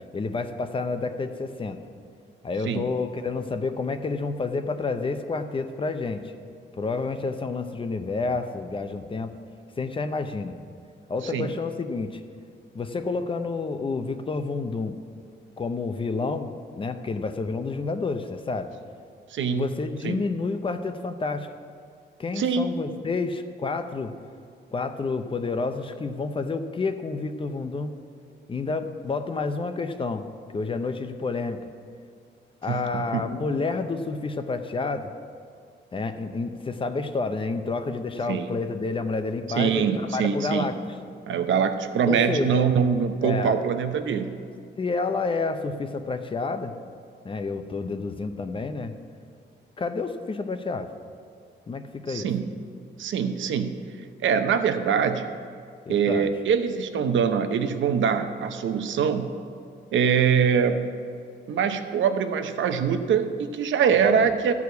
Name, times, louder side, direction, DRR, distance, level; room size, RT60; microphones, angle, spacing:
voice 1, 0.1-1.8 2.4-6.2 6.8-9.3 9.8-10.6 11.1-12.2 12.7-15.0 15.6-18.7 19.5-21.5 22.2-24.1 24.7-27.9 28.5-30.3 30.5-31.6 32.6-35.1 35.9-40.9 42.1-42.6 43.2-43.6 44.8-46.7 47.2-48.9 49.8-50.9 51.7-52.3 55.9-56.3, left 3 dB, 25° left, 8 dB, 0.6 m, -29 dB
voice 2, 19.3-19.7 20.0-20.2 22.4-22.7 32.7-33.2 38.3-38.5 39.6-40.7 41.3-44.4 52.1-52.5 53.0-53.7 54.2-55.3 55.9-59.3 59.9-60.9 61.5-64.5, right 7 dB, 85° right, 8 dB, 0.7 m, -23 dB
13.5 x 4.8 x 8.1 m, 2.3 s
wide cardioid pair, 145°, 19 cm